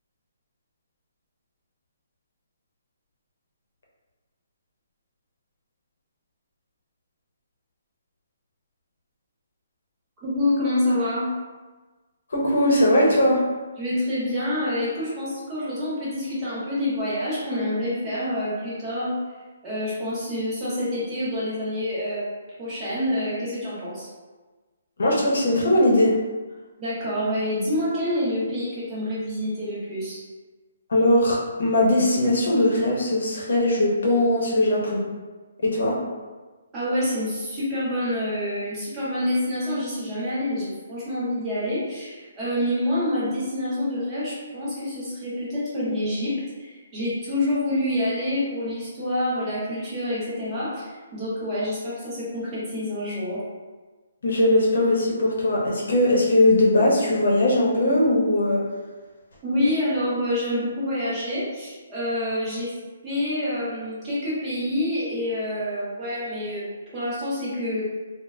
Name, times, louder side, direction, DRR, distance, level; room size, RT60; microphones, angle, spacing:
voice 1, 10.2-11.3 13.8-19.2 19.6-22.3 22.6-24.1 26.8-30.2 36.7-53.4 59.4-62.8 63.0-67.8, left 1 dB, 15° right, -9 dB, 0.6 m, -27 dB
voice 2, 12.3-13.4 25.0-26.1 30.9-35.0 35.6-36.0 54.2-58.6, left 1 dB, 60° left, -3 dB, 0.7 m, -20 dB
3.0 x 2.1 x 2.4 m, 1.3 s
hypercardioid pair, 180°, 0 cm